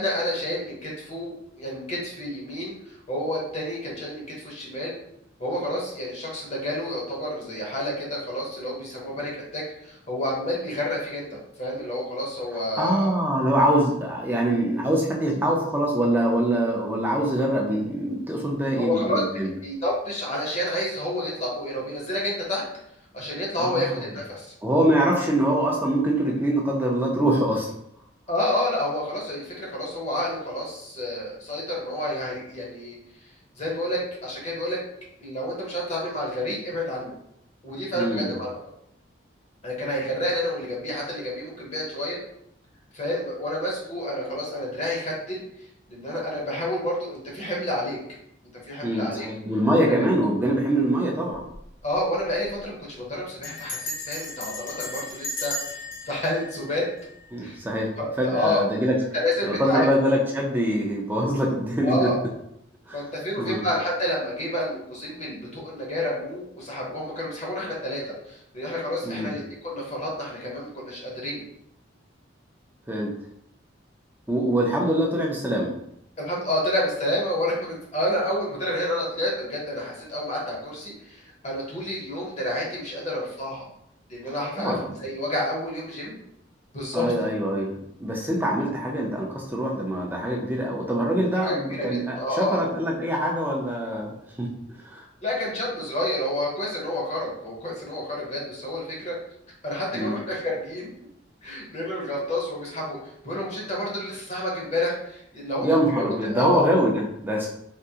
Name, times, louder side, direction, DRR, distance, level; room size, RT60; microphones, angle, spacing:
voice 1, 0.0-5.0 5.4-13.1 18.8-19.2 19.6-22.6 23.1-24.5 28.3-33.0 33.6-34.8 35.2-37.1 37.6-38.5 39.6-42.2 42.9-48.0 48.7-49.3 51.8-56.9 57.4-57.6 58.0-58.6 59.1-59.9 61.8-62.2 62.9-71.4 76.2-83.7 84.1-84.7 85.0-86.2 86.7-87.1 91.3-91.9 92.1-92.6 95.2-99.1 99.6-100.9 101.4-106.6, left 1 dB, 35° left, -4 dB, 0.7 m, -29 dB
voice 2, 12.8-19.5 23.6-23.9 24.6-27.7 37.9-38.3 48.8-51.4 57.3-57.9 58.2-58.9 59.4-62.1 62.9-63.0 63.4-63.6 69.0-69.3 72.9-73.1 74.3-75.7 84.6-84.8 86.9-94.5 94.8-95.0 99.9-100.2 105.6-107.5, right 1 dB, 10° right, -2 dB, 0.5 m, -24 dB
Bell, 51.3-51.7 51.9-52.0 52.3-52.6 53.4-57.5, left 2 dB, 75° left, 0.7 m, -36 dB
3.5 x 2.1 x 2.7 m, 0.76 s
head